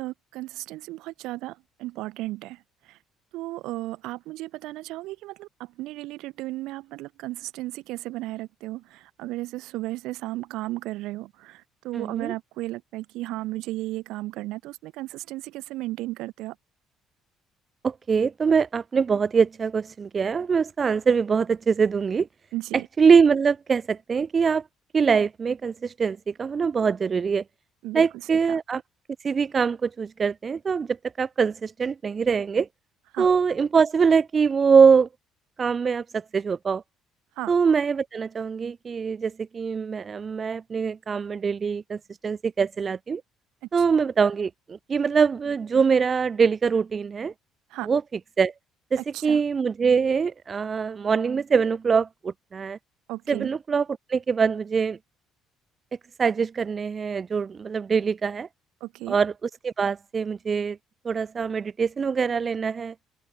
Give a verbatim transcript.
Consistency बहुत ज़्यादा important है। तो अ, आप मुझे बताना चाहोगे कि मतलब अपने डेली रूटीन में आप मतलब कंसिस्टेंसी कैसे बनाए रखते हो? अगर जैसे सुबह से शाम काम कर रहे हो, तो हुँ, अगर हुँ। आपको ये लगता है कि हाँ, मुझे ये, ये काम करना है, तो उसमें कंसिस्टेंसी कैसे मेंटेन करते हो आप? ओके, तो मैं आपने बहुत ही अच्छा क्वेश्चन किया है और मैं उसका आंसर भी बहुत अच्छे से दूँगी। जी, एक्चुअली मतलब कह सकते हैं कि आपकी लाइफ़ में कंसिस्टेंसी का होना बहुत ज़रूरी है। बिल्कुल सही कहा। लाइक आप किसी भी काम को चूज़ करते हैं, तो आप जब तक आप कंसिस्टेंट नहीं रहेंगे, हाँ, तो इम्पॉसिबल है कि वो काम में आप सक्सेस हो पाओ। हाँ, तो मैं ये बताना चाहूँगी कि जैसे कि मैं मैं अपने काम में डेली कंसिस्टेंसी कैसे लाती हूँ, तो अच्छा, मैं बताऊँगी कि मतलब जो मेरा डेली का रूटीन है, हाँ, वो फिक्स है। जैसे अच्छा, कि मुझे अ, मॉर्निंग में सेवन ओ क्लॉक उठना है। ओके, सेवन ओ क्लॉक उठने के बाद मुझे एक्सरसाइज़ेज़ करने हैं जो मतलब डेली का है। ओके, और उसके बाद से मुझे थोड़ा-सा मेडिटेशन वगैरह लेना है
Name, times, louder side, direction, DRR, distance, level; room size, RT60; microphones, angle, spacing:
voice 1, 0.0-2.6 2.9-3.0 3.3-16.5 22.5-22.9 27.8-28.0 28.5-28.8 33.1-33.3 37.4-37.5 47.7-47.9 49.0-49.4 53.1-53.5 58.8-59.2, right 18 dB, 80° right, 4.5 m, -34 dB
voice 2, 11.9-12.3 17.8-22.3 22.7-24.7 24.9-27.4 27.9-28.8 29.2-32.7 33.2-35.1 35.6-36.8 37.5-43.2 43.7-47.3 47.8-48.0 48.4-48.5 48.9-52.8 53.3-55.0 56.2-58.5 59.1-60.8 61.0-62.9, right 6 dB, 35° right, 0.5 m, -23 dB
open air
supercardioid pair, 85°, 0 cm